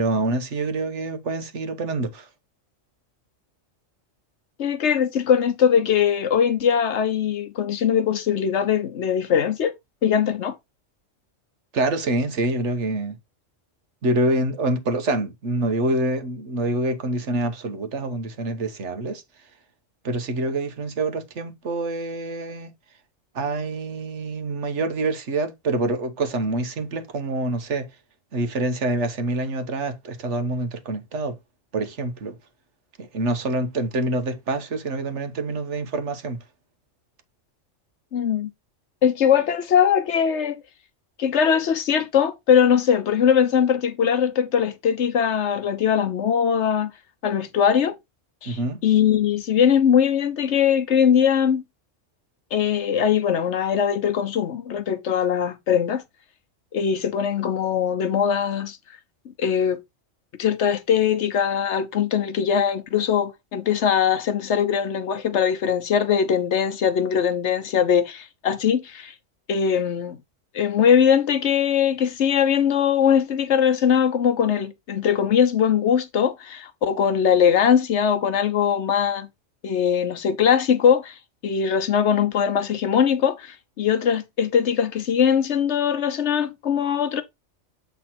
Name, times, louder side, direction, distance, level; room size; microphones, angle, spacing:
voice 1, 0.0-2.3 11.7-13.2 14.0-19.2 20.0-22.7 23.3-27.9 28.3-31.4 31.7-32.4 33.0-36.4 48.5-48.8, right 2 dB, 65° right, 1.4 m, -26 dB
voice 2, 4.6-9.7 10.0-10.5 38.1-38.5 39.0-40.6 41.2-46.9 47.2-48.0 48.4-51.6 52.5-56.0 56.7-58.8 59.4-59.8 60.4-69.1 69.5-70.2 70.5-79.3 79.6-81.1 81.4-87.2, left 8 dB, 65° left, 1.1 m, -21 dB
8.1 x 3.6 x 4.3 m
omnidirectional pair, 1.3 m